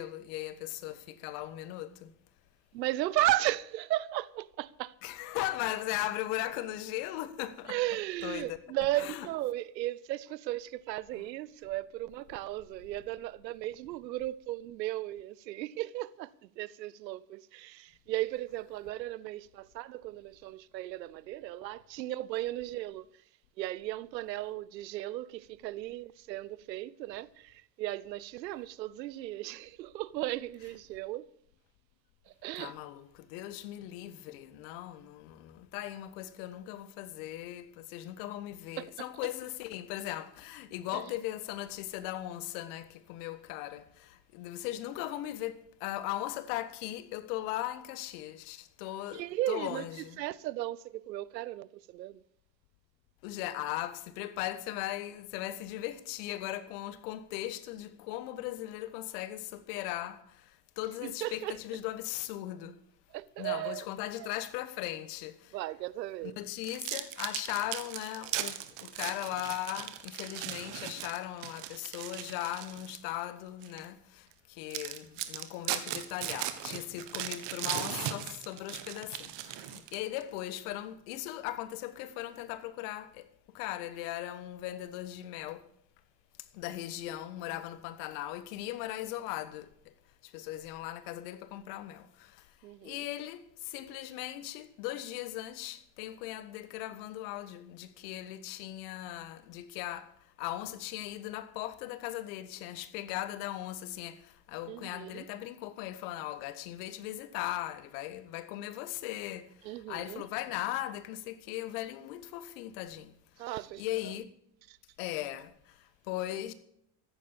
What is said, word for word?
E aí a pessoa fica lá um minuto. Mas eu faço! Mas você abre o buraco no gelo? Doida. Não, não, e se as pessoas que fazem isso é por uma causa. E é da, da mesmo grupo meu, e assim, desses loucos. E aí, por exemplo, agora era mês passado, quando nós fomos para a Ilha da Madeira, lá tinha o banho no gelo. E aí é um tonel de gelo que fica ali sendo feito, né? E aí nós fizemos todos os dias o banho de gelo. Tá maluco? Deus me livre. Não, não, não. Tá aí uma coisa que eu nunca vou fazer, vocês nunca vão me ver. São coisas assim, por exemplo, igual teve essa notícia da onça, né, que comeu o cara. Vocês nunca vão me ver. A, a onça tá aqui, eu tô lá em Caxias. Tô, que tô longe. Que festa da onça que comeu o cara, eu não tô sabendo. Já, ah, se prepare que você vai, você vai se divertir agora com o contexto de como o brasileiro consegue superar todas as expectativas do absurdo. Não, vou te contar de trás pra frente. Vai, quer saber. Notícia, acharam, né, o, o cara lá, infelizmente, acharam a pessoa já num estado, né, que não convém detalhar. Tinha sido comido por uma onça, só sobrou os pedacinhos. E aí depois foram... Isso aconteceu porque foram tentar procurar o cara. Ele era um vendedor de mel da região, morava no Pantanal e queria morar isolado. As pessoas iam lá na casa dele para comprar o mel. Uhum. E ele, simplesmente, dois dias antes, tem o cunhado dele gravando o áudio de que ele tinha... De que a, a onça tinha ido na porta da casa dele, tinha as pegadas da onça, assim... Aí o uhum. cunhado dele até brincou com ele, falando, ó, o gatinho veio te visitar, ele vai, vai comer você. Uhum. Aí ele falou, vai nada, que não sei o quê. Um velhinho muito fofinho, tadinho. Ah, e aí, é, pois,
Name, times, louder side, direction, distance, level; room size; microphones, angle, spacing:
voice 1, 0.0-2.1 5.0-7.8 8.2-8.6 8.9-9.3 11.1-11.2 32.5-50.2 53.2-62.8 63.4-65.6 66.2-85.7 86.4-89.9 90.2-92.6 92.8-114.3 115.0-116.5, left 14 dB, 65° left, 1.5 m, -38 dB
voice 2, 2.7-4.9 7.7-23.0 23.6-31.3 32.4-32.7 38.8-38.9 40.9-41.0 49.1-49.9 50.2-52.2 61.0-61.5 63.1-63.8 64.2-64.3 65.5-66.4 92.6-93.0 104.7-105.2 109.6-110.2 113.4-113.8, right 15 dB, 80° right, 0.8 m, -35 dB
sound 1, 66.6-73.1 73.6-73.8 74.3-74.4 74.7-80.2, right 13 dB, 55° right, 1.7 m, -38 dB
14.5 x 10.5 x 7.1 m
hypercardioid pair, 70°, 50 cm